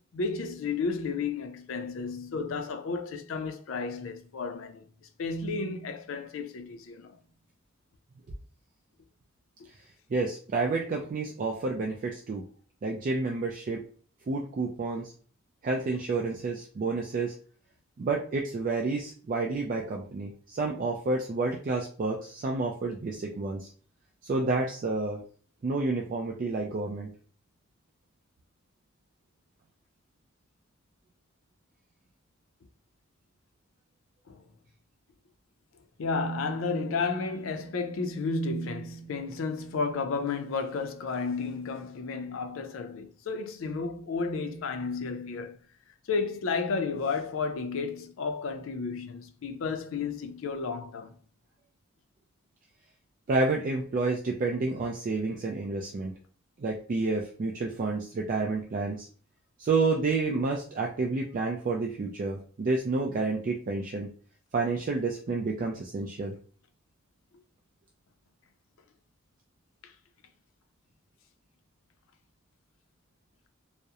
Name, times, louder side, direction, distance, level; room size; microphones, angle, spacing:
voice 1, 0.1-4.9 5.2-7.2 34.3-34.5 36.0-45.6 46.1-51.1 69.8-69.9, left 4 dB, 80° left, 0.4 m, -32 dB
voice 2, 10.1-12.4 12.8-13.8 14.3-15.1 15.6-17.3 18.0-23.7 24.2-25.2 25.6-27.1 53.3-56.1 56.6-59.1 59.6-64.1 64.5-66.4, right 3 dB, 40° right, 0.3 m, -29 dB
2.8 x 2.0 x 2.3 m
head